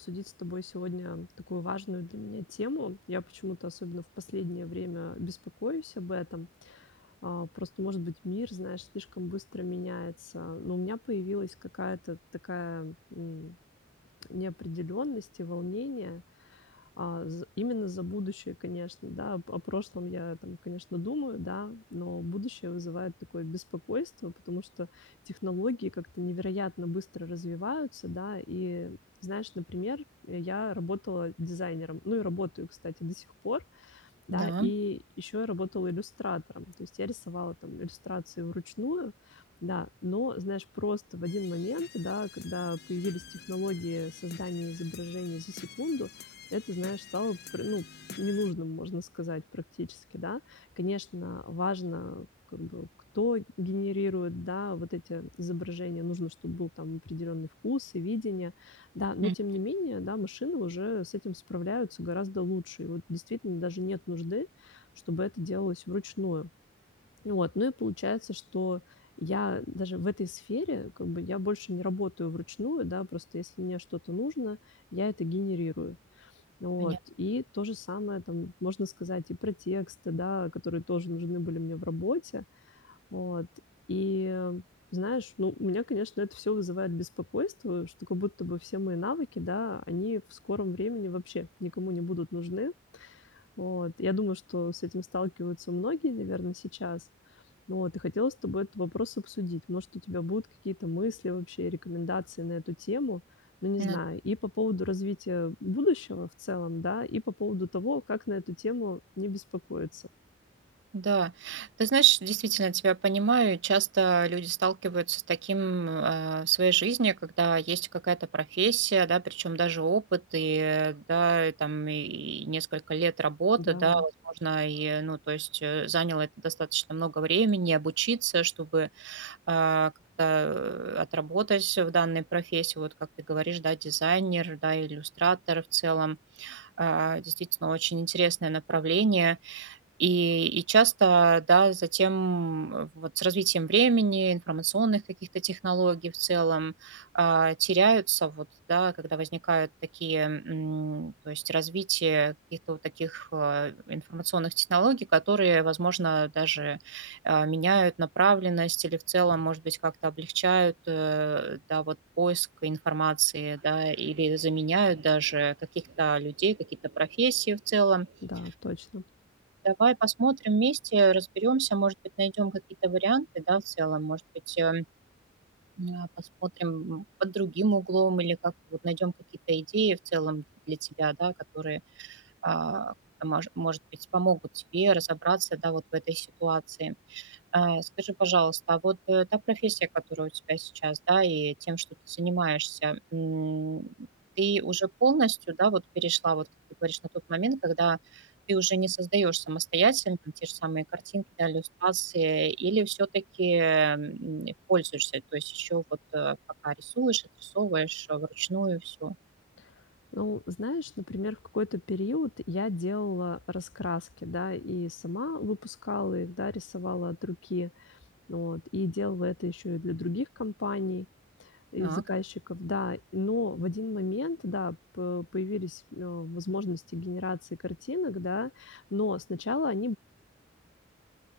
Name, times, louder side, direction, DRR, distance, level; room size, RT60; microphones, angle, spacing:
voice 1, 0.0-6.8 7.2-12.2 12.5-13.6 14.3-16.2 17.0-29.0 29.2-34.0 34.3-43.2 43.5-46.1 46.5-47.8 48.2-52.3 52.5-52.9 53.1-64.8 65.1-66.5 67.2-68.8 69.2-74.6 74.9-76.0 76.6-82.4 83.1-83.5 83.9-84.6 84.9-92.7 93.0-93.1 93.6-97.0 97.7-103.2 103.6-110.0 123.6-124.0 168.3-169.0 210.1-218.0 218.3-221.1 221.7-230.0, left 3 dB, 75° left, 1.0 m, -33 dB
voice 2, 34.3-34.7 59.2-59.3 76.8-77.0 103.8-104.0 110.9-129.9 130.2-132.9 133.3-145.0 145.3-149.7 150.0-152.3 152.7-168.1 169.6-174.2 174.5-174.8 175.8-179.1 179.5-182.1 182.4-182.9 183.2-183.8 184.1-184.4 184.7-194.1 194.4-196.5 196.8-197.0 197.3-198.0 198.5-205.8 206.1-206.4 206.6-209.2 221.8-222.0, right 5 dB, 65° right, 0.7 m, -27 dB
Free Weird Dark Spooky Music, 41.2-48.5, left 7 dB, 60° left, 3.5 m, -49 dB
open air
head